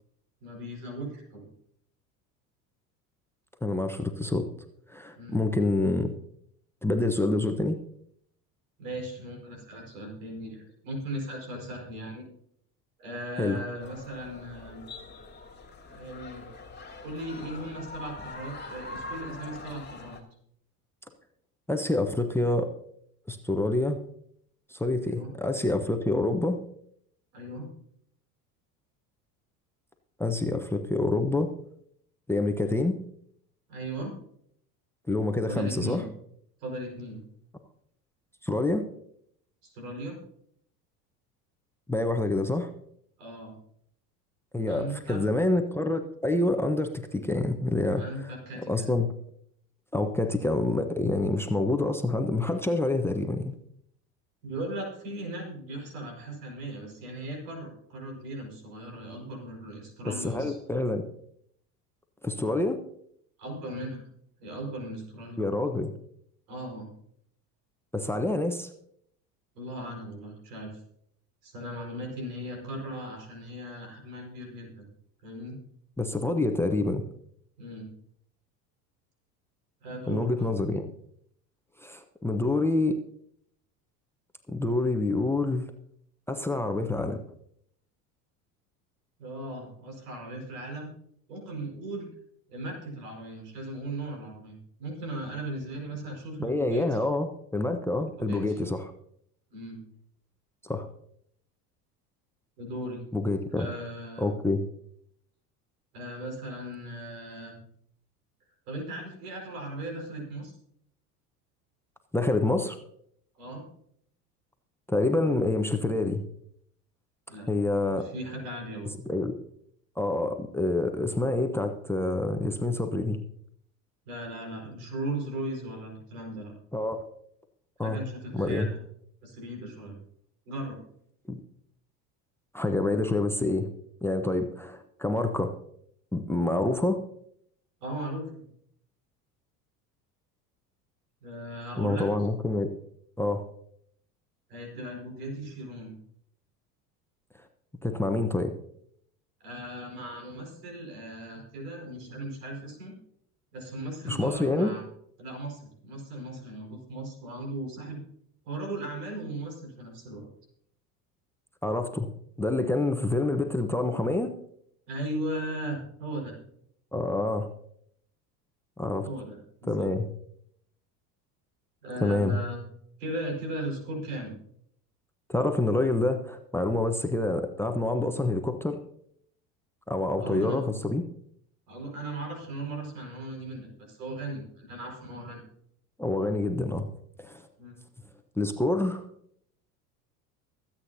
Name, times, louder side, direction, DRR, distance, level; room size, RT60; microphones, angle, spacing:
voice 1, 0.4-1.5 5.2-5.4 8.8-12.3 13.0-14.9 15.9-16.5 17.0-20.2 25.0-25.3 27.3-27.7 33.7-34.1 35.5-36.1 36.6-37.2 39.6-40.2 43.2-43.5 44.7-45.2 48.0-48.9 51.1-51.2 54.4-60.6 63.4-64.0 64.4-65.4 66.5-66.9 69.5-70.8 71.4-74.8 75.2-75.6 77.6-77.9 79.8-80.5 89.2-90.9 91.3-92.1 92.5-96.8 98.2-98.6 99.5-99.8 102.6-103.0 103.6-104.3 105.9-107.6 108.7-110.5 113.4-113.7 117.3-117.5 117.9-118.9 124.1-126.5 127.8-128.8 129.2-130.0 130.5-130.8 135.2-135.3 137.8-138.5 141.2-142.1 144.5-145.9 149.4-153.0 153.5-154.8 155.2-158.0 158.5-160.3 164.9-166.4 169.0-169.9 171.8-172.6 173.0-174.3 180.2-180.8 181.7-185.4 187.6-187.8, right 1 dB, 80° right, 2 dB, 5.1 m, -37 dB
voice 2, 3.6-4.5 4.9-6.1 6.8-7.8 13.4-13.6 21.7-22.7 23.3-24.0 24.7-26.6 30.2-31.5 32.3-33.0 35.1-36.0 38.4-38.9 41.9-42.7 44.5-48.0 48.5-49.1 49.9-53.6 60.0-61.0 62.2-62.8 65.4-65.9 67.9-68.7 76.0-77.0 80.1-80.9 81.8-83.0 84.5-85.7 86.3-87.2 96.4-98.9 100.6-100.9 103.1-103.7 104.2-104.6 112.1-112.8 114.9-116.2 117.5-118.1 119.1-119.3 120.0-123.2 126.7-127.1 127.8-128.0 128.3-128.7 131.3-131.4 132.5-133.7 134.0-135.5 136.1-137.0 141.8-142.7 143.2-143.4 147.8-148.5 154.0-154.7 161.6-162.1 162.4-164.3 166.9-167.5 168.8-169.1 169.7-170.1 172.0-172.4 175.3-178.8 179.9-181.1 186.0-186.9 187.2-187.4 188.4-189.0, left 2 dB, 5° left, 8 dB, 1.0 m, -27 dB
sound 1, 13.8-20.2, left 2 dB, 20° left, 2.5 m, -43 dB
24.0 x 8.7 x 2.8 m, 0.69 s
hypercardioid pair, 80°, 47 cm